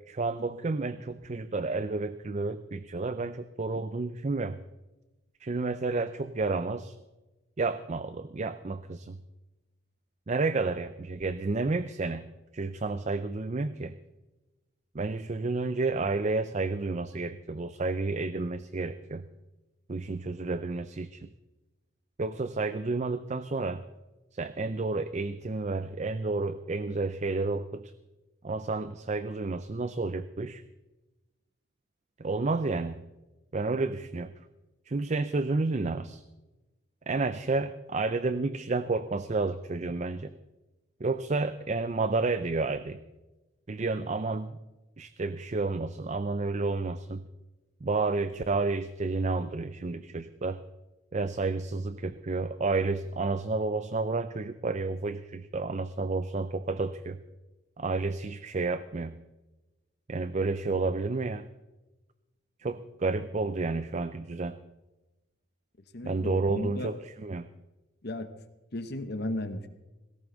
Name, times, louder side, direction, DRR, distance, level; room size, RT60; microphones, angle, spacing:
voice 1, 0.1-4.6 5.4-7.0 7.6-9.2 10.3-12.2 12.5-13.9 14.9-19.2 19.9-21.3 22.2-23.8 24.3-27.9 28.4-30.6 32.2-33.0 33.5-34.3 34.9-36.2 37.1-40.3 41.0-43.0 43.7-44.6 45.0-47.2 47.8-50.6 51.1-57.2 57.8-59.1 60.1-61.5 62.6-64.6 66.0-67.0 67.2-67.4, right 3 dB, 35° right, 13 dB, 0.5 m, -30 dB
voice 2, 65.9-66.9 68.0-68.3 68.7-69.7, left 1 dB, 50° left, 9 dB, 1.1 m, -34 dB
17.5 x 16.5 x 3.9 m, 1.1 s
head